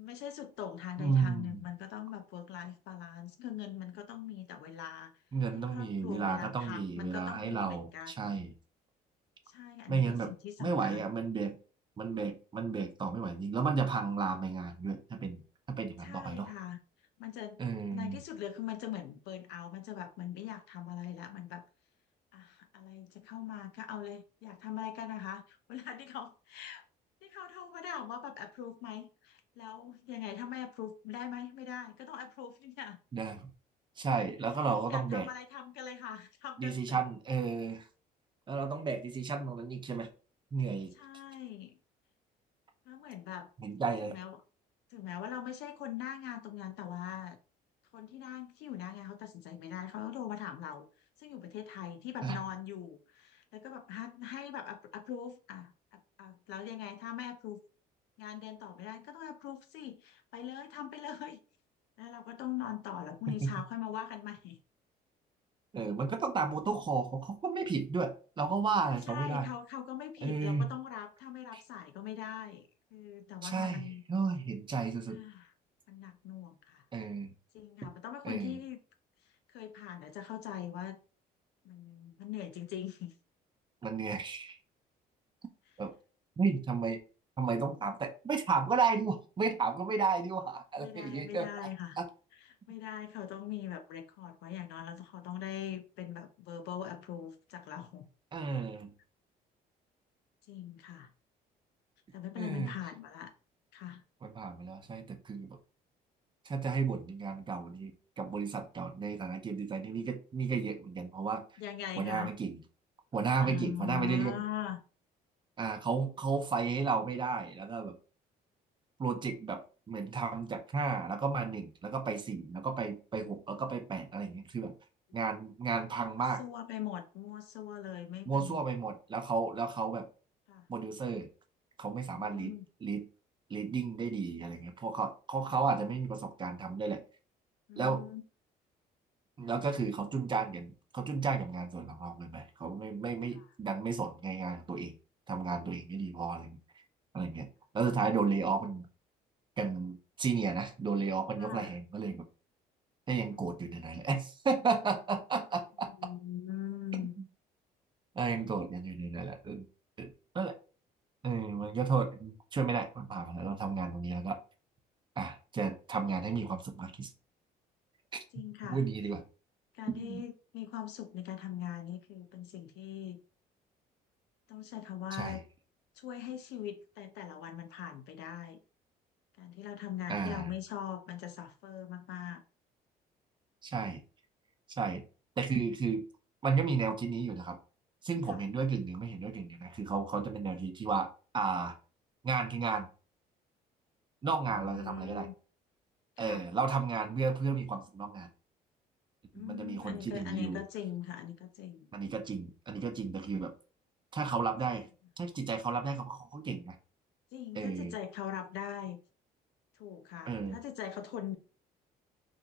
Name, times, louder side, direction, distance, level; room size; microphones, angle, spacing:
voice 1, 0.0-5.1 5.5-8.3 9.5-11.0 16.0-16.8 17.2-17.6 17.9-21.6 22.3-26.8 27.2-33.0 34.9-37.0 41.0-41.8 42.9-43.5 44.0-44.4 44.9-47.4 47.9-50.9 51.2-57.6 58.2-61.4 62.0-64.6 68.8-74.0 75.1-75.5 75.9-76.8 77.5-78.8 79.5-81.0 81.6-83.1 90.8-92.0 92.7-98.1 100.5-101.1 102.1-103.3 103.7-104.0 111.6-112.3 113.4-114.8 126.4-128.7 130.5-130.7 132.0-132.7 135.5-136.0 137.7-138.2 143.3-143.4 151.4-151.7 153.3-153.5 155.9-157.1 168.3-168.8 169.7-173.2 174.5-175.4 176.0-178.6 179.4-182.4 188.3-188.4 194.5-195.3 196.2-196.4 199.3-201.9 207.3-209.0 209.8-211.4, left 11 dB, 85° left, 0.6 m, -42 dB
voice 2, 1.0-1.6 5.3-8.5 9.9-10.3 10.6-11.6 12.0-15.4 15.7-16.5 17.6-18.2 33.1-33.5 34.0-35.3 36.6-37.9 38.5-40.1 40.5-40.9 43.6-44.1 52.2-52.4 63.3-63.5 65.7-69.5 70.2-70.7 71.5-71.6 73.4-75.2 76.9-77.3 77.8-77.9 78.2-78.6 83.8-84.6 85.8-85.9 86.4-87.0 87.4-91.5 92.0-92.1 98.3-98.9 102.4-102.7 104.2-105.6 106.4-111.4 112.0-112.6 113.1-114.4 115.6-117.9 119.0-119.6 119.9-124.7 125.1-126.4 128.3-130.1 130.7-131.3 131.8-132.5 132.8-133.0 133.5-137.0 137.8-138.0 139.4-145.0 145.3-146.6 147.1-147.5 147.7-148.9 149.6-152.3 153.1-155.9 158.1-159.6 160.0-160.5 161.2-164.4 165.2-167.1 168.1-168.2 168.7-169.2 169.9-170.2 175.2-175.4 180.1-180.5 183.6-184.0 184.7-185.0 185.4-186.0 186.4-187.6 188.0-191.1 191.3-191.8 192.2-192.9 194.2-195.3 196.2-198.3 199.3-200.6 201.9-203.5 204.1-204.9 205.2-206.8 207.5-207.9 210.2-210.6, right 5 dB, 30° right, 0.6 m, -33 dB
3.8 x 2.5 x 2.8 m
cardioid pair, 110°, 17 cm